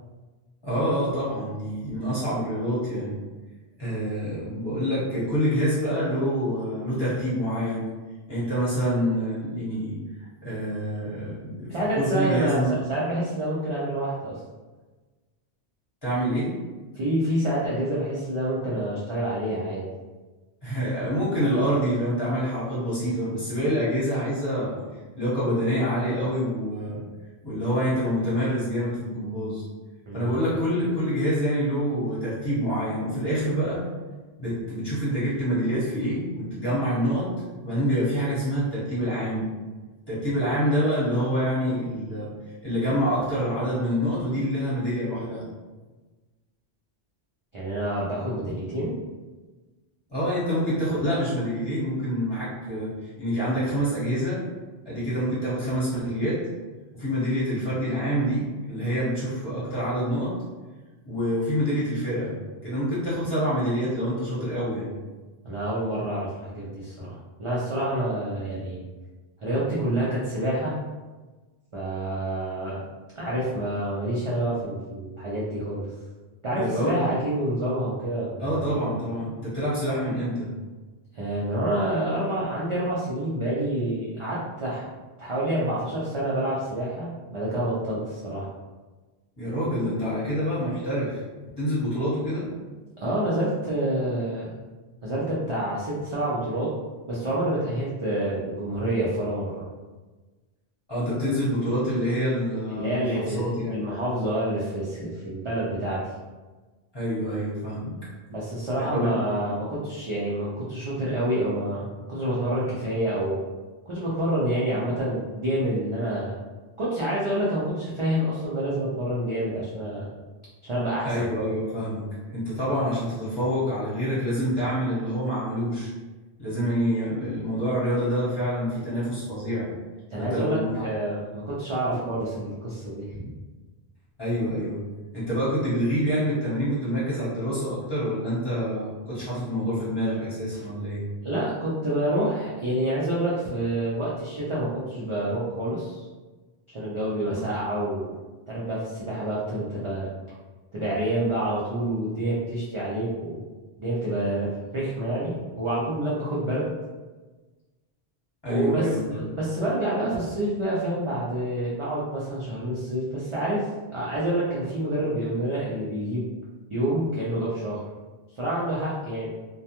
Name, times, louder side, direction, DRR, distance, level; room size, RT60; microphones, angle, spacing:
voice 1, 0.6-3.1 3.8-7.8 8.3-10.0 10.4-12.7 16.0-16.5 20.6-24.8 25.2-27.0 27.4-29.6 30.1-33.8 34.4-37.3 37.6-39.5 40.1-42.3 42.6-45.4 50.1-54.4 54.8-56.4 56.9-60.3 61.0-62.3 62.6-64.9 76.5-77.0 78.4-80.5 89.4-91.2 91.6-92.5 100.9-103.9 106.9-107.9 108.8-109.2 121.0-125.9 126.4-129.7 130.2-130.8 131.9-132.0 134.2-134.8 135.1-141.0 147.3-147.4 158.4-159.3, equal, 25° left, -10 dB, 1.0 m, -26 dB
voice 2, 11.7-14.4 16.9-19.9 30.1-30.3 47.5-49.0 65.4-68.8 69.4-70.7 71.7-72.8 73.2-75.9 76.4-78.6 81.1-84.9 85.2-88.5 93.0-94.5 95.0-96.7 97.1-99.5 102.7-106.0 108.3-113.4 113.9-116.3 116.8-120.0 120.6-121.3 130.1-133.2 141.2-146.0 146.7-148.1 148.5-150.1 150.7-153.4 153.8-154.5 154.7-156.7 158.5-163.7 163.9-166.3 166.7-167.8 168.4-169.3, right 1 dB, 50° right, -7 dB, 0.3 m, -28 dB
2.3 x 2.2 x 2.8 m, 1.3 s
omnidirectional pair, 1.1 m